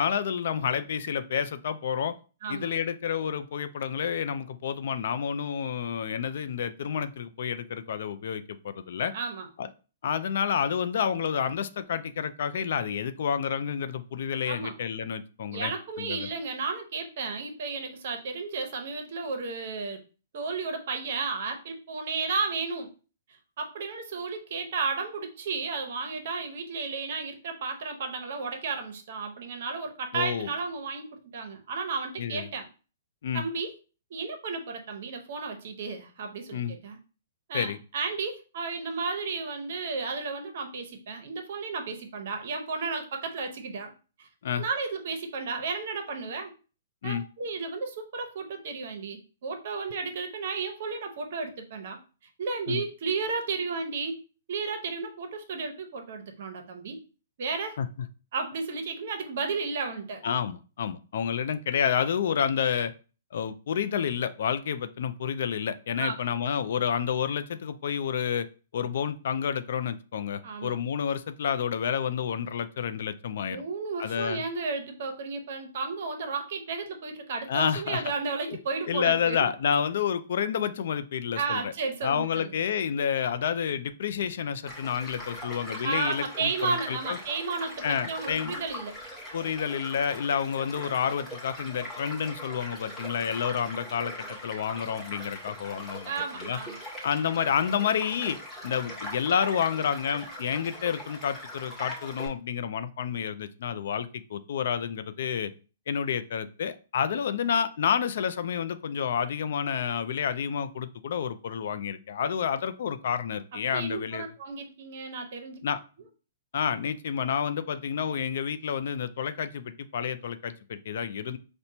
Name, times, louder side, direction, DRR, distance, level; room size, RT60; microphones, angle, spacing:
voice 1, 0.0-2.1 2.5-9.1 9.6-9.7 10.0-15.7 16.0-16.3 30.1-30.5 32.2-32.5 33.2-33.4 36.5-36.7 37.5-37.8 44.4-44.6 47.0-47.2 52.7-52.8 57.8-58.1 60.2-62.9 63.3-68.5 68.7-73.6 74.0-74.4 77.5-78.0 78.5-78.6 78.9-81.7 82.0-87.2 87.8-88.6 89.3-96.1 96.4-96.6 97.0-98.4 98.6-105.5 105.9-114.2 115.6-115.8 116.5-121.4, left 8 dB, 65° left, 12 dB, 0.3 m, -29 dB
voice 2, 2.4-2.7 9.1-9.5 14.5-14.7 15.5-20.0 20.3-22.9 23.6-32.7 33.3-33.7 34.1-37.0 37.5-43.9 44.2-44.3 44.6-46.5 47.0-52.0 52.4-54.2 54.5-57.0 57.4-57.8 58.3-60.2 66.0-66.1 70.4-70.8 73.5-79.4 81.3-82.6 85.8-89.0 96.1-96.8 113.7-115.6, right 4 dB, 60° right, 5 dB, 0.7 m, -33 dB
Child speech kid speaking / Stream / Car passing by, 84.7-102.3, left 1 dB, 10° left, 1.0 m, -41 dB
4.3 x 2.1 x 2.7 m, 0.35 s
hypercardioid pair, 150°, 0 cm